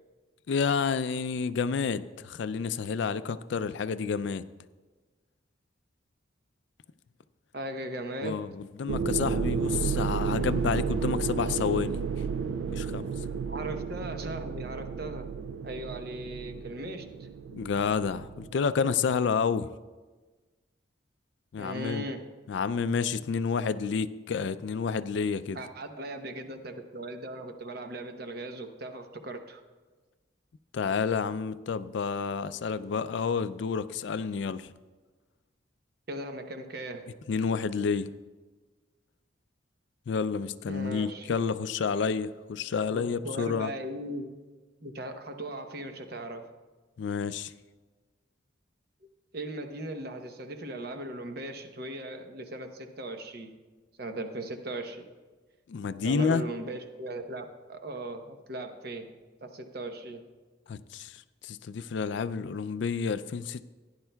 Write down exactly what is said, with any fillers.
يعني جماد، خليني اسهلها عليك اكتر، الحاجة دي جماد. حاجة اه جماد. قدامك يا صاحبي، بص هجب عليك، قدامك سبع ثواني، مش خمسة. عرفتها يا صاحبي، عرفتها. أيوة عليك، المشت. جدع، قلت لك انا سهلة اوي. يا عم، مم. يا عم ماشي، اتنين واحد ليك، اه، اتنين واحد ليا كده. قعدت معايا قبل كده أنت في السؤال ده، وأنا كنت بلعب لعبة ألغاز وبتاع فافتكرته. تعالى يا عم، طب آه، اسألك بقى اهو، دورك اسألني يلا. كده أنا كام كام؟ اتنين واحد ليا. يلا مستنيك، ماشي. يلا خش عليا، خش عليا السؤال بقى بسرعة. إيه؟ مش ه- هتقع فيه مش هتعرف. ماشي. إيه المدينة اللي هتستضيف الألعاب الأولمبية الشتوية لسنة ستة وعشرين؟ سنة ألفين وستة وعشرين. الألعاب مدينة الأولمبية الشتوية هتتلعب آه هتتلعب فين؟ بتاعت ستة وعشرين. هتستضيف الألعاب الأولمبية ألفين وستة.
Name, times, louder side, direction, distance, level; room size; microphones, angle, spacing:
voice 1, 0.5-4.4 8.2-12.0 12.7-13.1 17.5-19.7 21.5-22.0 22.5-25.6 30.7-34.7 37.3-38.1 40.1-43.7 47.0-47.5 55.7-56.4 60.7-63.7, left 5 dB, 65° left, 0.4 m, -29 dB
voice 2, 7.5-8.4 13.5-15.3 15.6-17.3 21.6-22.2 25.5-29.6 36.1-37.1 40.7-41.3 42.9-44.3 44.8-46.5 49.3-53.5 54.0-55.1 56.0-59.1 59.4-60.2, right 1 dB, 50° right, 0.9 m, -38 dB
sound 1, 8.9-18.6, right 5 dB, 75° right, 0.3 m, -32 dB
16.5 x 10.5 x 2.3 m
head